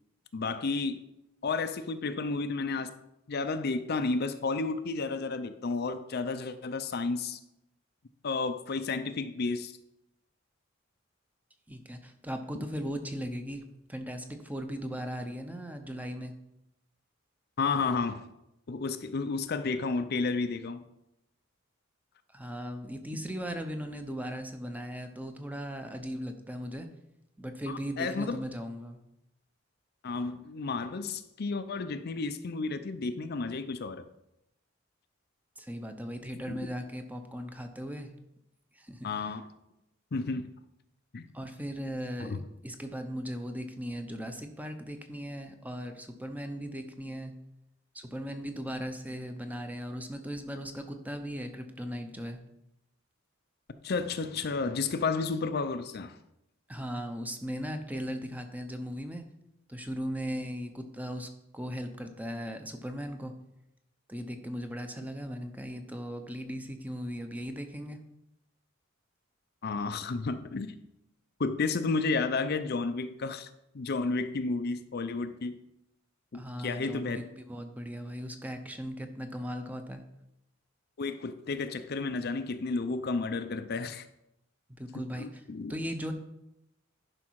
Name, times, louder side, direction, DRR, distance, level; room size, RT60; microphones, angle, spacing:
voice 1, 0.3-1.0 1.4-2.9 3.3-7.4 8.2-9.7 17.6-18.2 18.7-20.8 28.0-28.4 30.0-34.0 36.5-36.6 39.0-39.4 40.1-40.5 41.1-41.3 42.2-42.4 53.8-56.1 69.6-70.7 71.4-73.5 73.7-75.6 76.3-77.2 81.0-84.0 84.9-85.7, left 4 dB, 55° left, 10 dB, 0.5 m, -32 dB
voice 2, 11.7-13.6 13.9-16.3 22.3-26.9 27.4-29.0 35.6-38.1 38.7-39.4 41.3-47.3 47.9-52.4 56.7-59.2 59.7-63.3 64.1-68.0 76.3-80.0 84.7-86.1, equal, 10° right, 6 dB, 0.8 m, -38 dB
11.0 x 5.3 x 4.7 m, 0.85 s
head